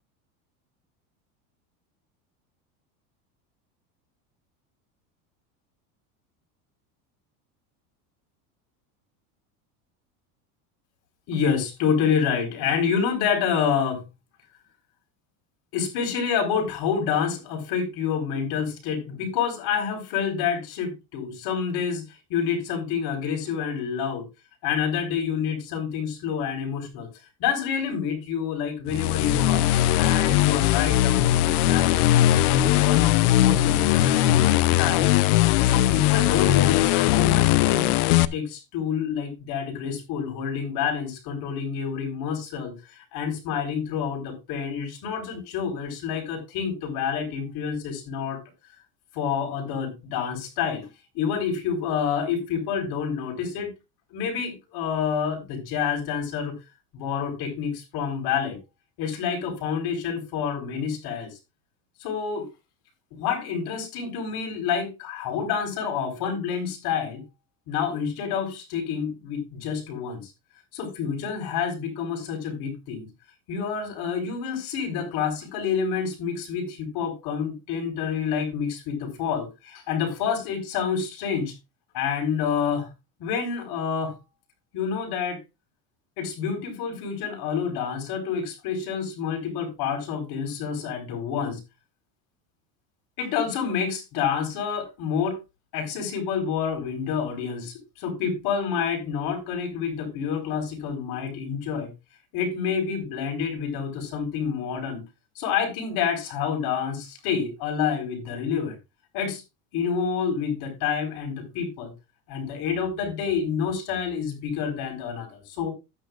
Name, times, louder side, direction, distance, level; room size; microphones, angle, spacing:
voice 1, 11.3-14.1 15.7-24.3 24.6-27.1 27.4-29.6 30.0-32.0 32.5-35.1 35.6-48.4 49.1-50.9 51.1-53.7 54.1-56.5 56.9-58.6 59.0-61.4 62.0-62.5 63.2-67.2 67.7-70.3 70.7-73.1 73.5-81.5 81.9-82.9 83.2-84.2 84.7-85.4 86.2-91.6 93.2-95.4 95.7-101.9 102.3-105.0 105.3-108.7 109.1-109.4 109.7-111.9 112.3-115.7, left 7 dB, 55° left, 4.6 m, -28 dB
sound 1, 28.9-38.3, left 14 dB, 75° left, 0.7 m, -20 dB
12.5 x 9.5 x 2.4 m
supercardioid pair, 115°, 44 cm